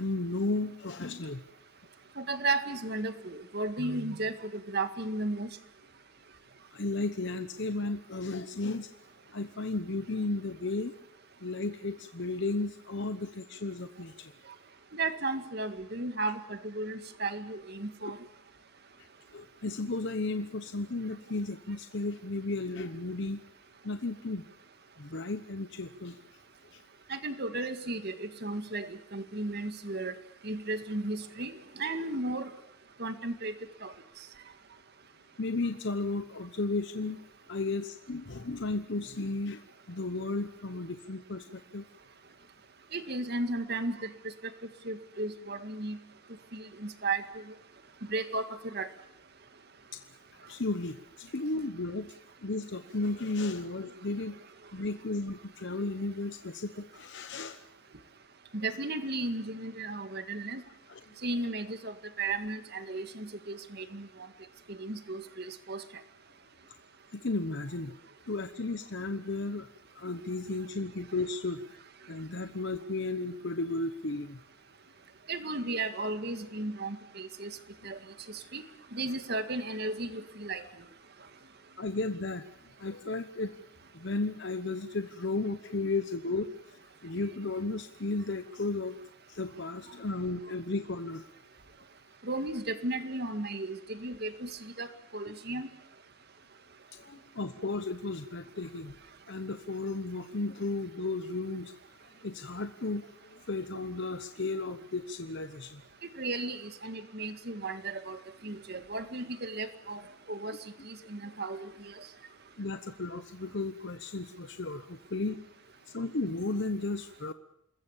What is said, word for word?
No professional. Photography is wonderful. What do you enjoy photographing the most? I like landscape and urban scenes. I find beauty in the way light hits buildings or the textures of nature. That sounds lovely. Do you have a particular style you aim for? I suppose I aim for something that feels atmospheric, maybe a little moody, nothing too bright and cheerful. I can totally see that. It sounds like it complements your interest in history and more contemplative topics. Maybe it's all about observation, I guess, trying to see the world from a different perspective. It is, and sometimes that perspective shift is what we need to feel inspired to break out of a rut. Absolutely. Speaking of blogs, this documentary you watched, did it make you want to travel anywhere specific? Definitely in Jupiter uh, wilderness, seeing images of the pyramids and the ancient cities made me want to experience those places firsthand. I can imagine. To actually stand where uh, these ancient people stood, and that must be an incredible feeling. It will be. I've always been drawn to places with a rich history. There's a certain energy you feel like in. I get that. I felt it when I visited Rome a few years ago. You could almost feel the echoes of the past around every corner. Rome is definitely on my list. Did you get to see the Colosseum? Of course, it was breathtaking, and the forum walking through those rooms, it's hard to fathom the scale of its civilization. It really is, and it makes you wonder about the future. What will be the left of over cities in a thousand years? That's a philosophical question for sure. Hopefully, something more than just rough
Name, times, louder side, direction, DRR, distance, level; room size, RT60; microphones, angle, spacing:
voice 1, 0.0-1.4 6.7-8.9 9.3-10.9 11.4-14.3 18.0-18.1 19.0-23.4 23.8-24.4 25.0-26.2 26.7-26.8 35.4-37.2 37.5-41.9 49.9-50.0 50.3-52.1 52.4-54.4 54.7-57.6 60.9-61.2 67.1-67.9 68.3-69.7 69.9-71.6 72.1-74.4 81.8-82.4 82.8-83.6 83.9-89.0 89.3-91.3 96.9-98.9 99.3-101.7 102.2-105.8 112.6-115.4 115.9-117.3, left 2 dB, 55° left, 9 dB, 1.0 m, -34 dB
voice 2, 2.2-5.5 14.9-18.2 27.1-30.1 30.4-32.5 33.0-33.5 33.8-33.9 42.9-44.1 44.4-44.5 44.9-46.0 46.5-47.2 48.1-48.9 58.5-60.6 61.2-64.1 64.7-65.8 75.3-77.6 77.8-78.0 78.3-78.6 78.9-80.6 92.2-94.9 95.1-95.7 106.2-110.0 110.3-110.6 110.8-111.7, right 2 dB, 50° right, 10 dB, 1.9 m, -34 dB
27.0 x 21.5 x 7.3 m, 0.76 s
head